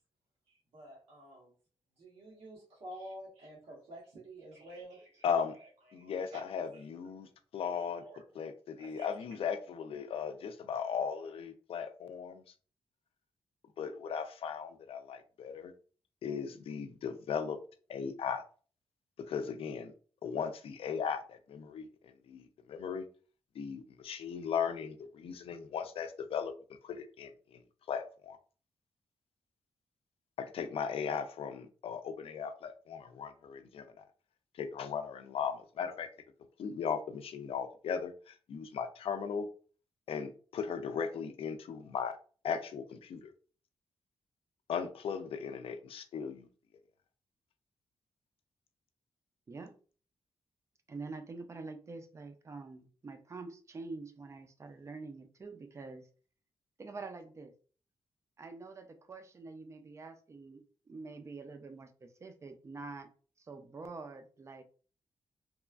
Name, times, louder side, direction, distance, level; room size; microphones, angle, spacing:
voice 1, 0.5-1.5 2.0-5.3 5.6-6.8 7.8-8.2 8.8-9.1, right 1 dB, 90° right, 1.0 m, -50 dB
voice 2, 5.2-5.5 5.9-8.0 8.4-12.4 13.8-15.7 16.2-17.6 17.9-18.4 19.2-19.9 20.2-21.9 22.3-23.1 23.6-26.5 26.8-27.6 27.9-28.4 30.4-33.9 34.6-36.1 36.6-39.5 40.1-42.2 42.4-43.3 44.7-46.5, left 7 dB, 65° left, 0.4 m, -37 dB
voice 3, 50.9-56.1 56.8-57.5 58.4-63.1 63.4-64.6, right 3 dB, 30° right, 0.3 m, -46 dB
2.9 x 2.4 x 2.3 m
wide cardioid pair, 155°, 10 cm